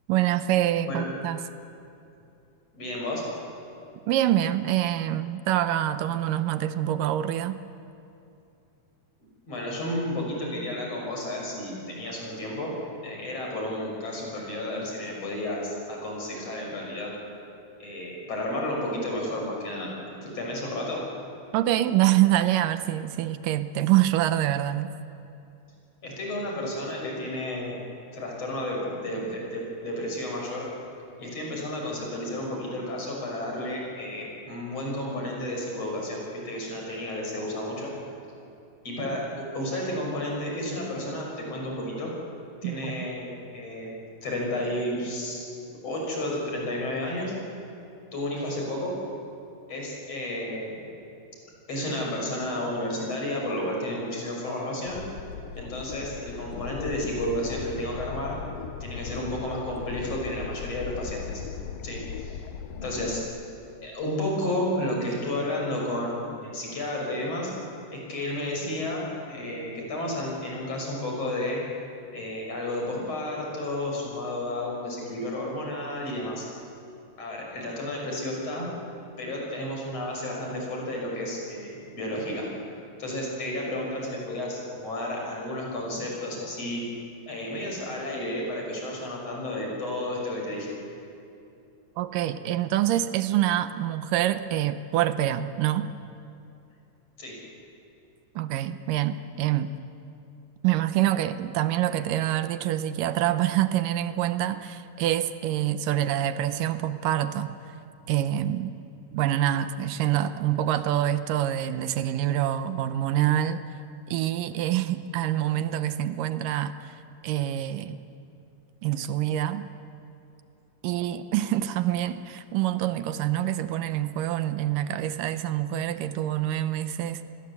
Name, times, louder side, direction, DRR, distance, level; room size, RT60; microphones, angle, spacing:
voice 1, 0.1-1.4 4.1-7.6 21.5-24.9 42.6-43.1 92.0-95.9 98.4-99.8 100.6-107.5 108.1-108.7 109.1-113.6 114.1-116.9 117.2-118.0 118.8-119.7 120.8-127.2, right 12 dB, 80° right, 12 dB, 2.5 m, -26 dB
voice 2, 2.7-3.3 9.2-12.7 13.0-17.1 17.8-19.9 20.2-21.0 26.0-27.8 28.1-30.7 31.2-37.9 38.8-42.1 42.6-44.0 44.2-47.3 48.1-48.9 49.7-50.9 51.7-55.0 55.6-58.4 58.8-61.3 61.8-62.4 62.7-63.2 63.8-67.5 67.9-71.6 72.1-76.4 77.2-78.8 79.2-82.5 83.0-86.8 87.3-90.7 97.2-97.4, left 1 dB, 45° left, -1 dB, 7.0 m, -32 dB
sound 1, 54.9-63.2, left 8 dB, 85° left, 2.7 m, -38 dB
29.0 x 21.0 x 8.3 m, 2.7 s
omnidirectional pair, 3.9 m